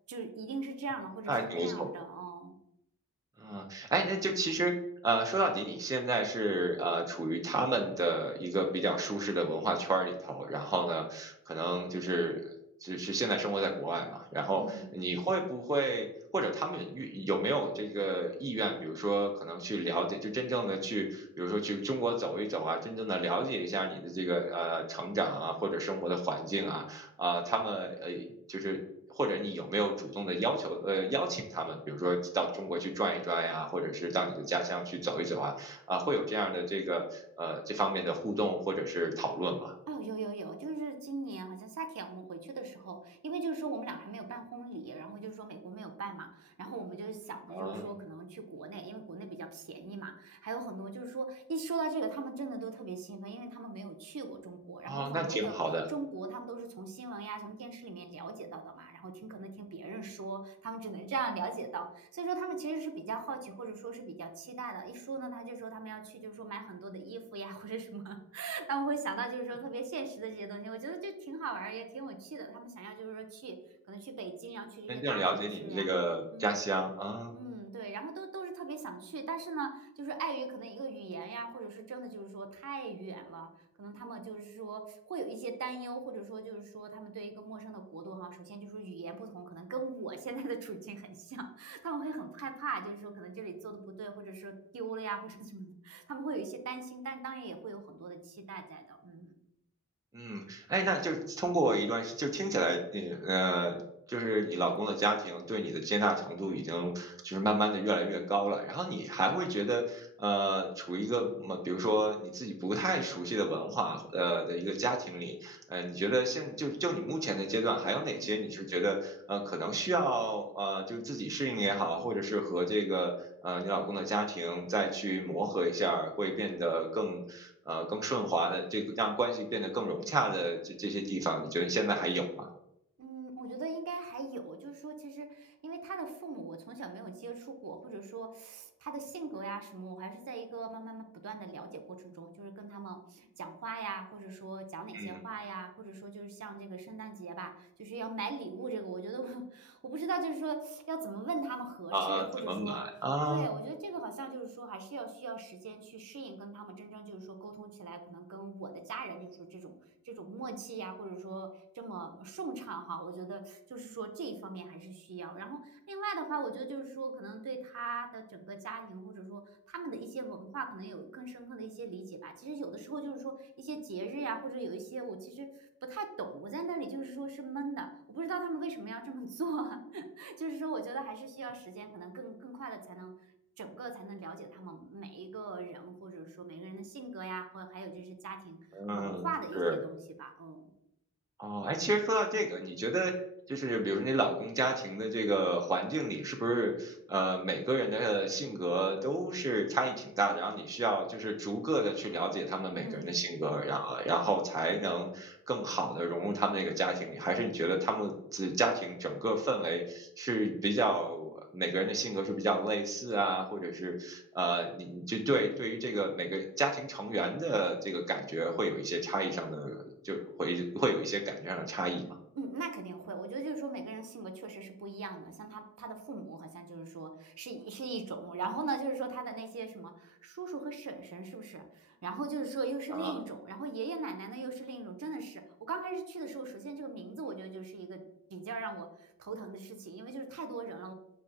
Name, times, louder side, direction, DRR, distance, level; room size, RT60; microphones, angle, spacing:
voice 1, 0.1-2.6 14.5-14.9 39.9-55.5 55.9-73.6 73.9-75.9 76.3-76.6 77.3-83.5 83.8-99.3 118.1-118.4 133.0-152.8 153.3-159.7 160.1-161.5 161.8-169.4 169.7-175.5 175.9-183.1 183.6-190.6 202.7-203.1 222.4-235.4 235.7-238.0 238.3-240.9, right 4 dB, 85° right, 7 dB, 0.5 m, -40 dB
voice 2, 1.3-1.9 3.4-4.7 5.0-12.4 12.8-16.1 16.3-28.8 29.1-39.8 47.5-47.9 54.8-55.8 74.9-77.3 100.1-103.8 104.1-123.1 123.4-132.5 144.9-145.2 151.9-153.4 188.7-189.3 189.5-189.8 191.4-193.1 193.5-222.2 232.9-233.1, right 2 dB, 15° right, 3 dB, 0.3 m, -32 dB
5.5 x 2.3 x 2.5 m, 0.76 s
head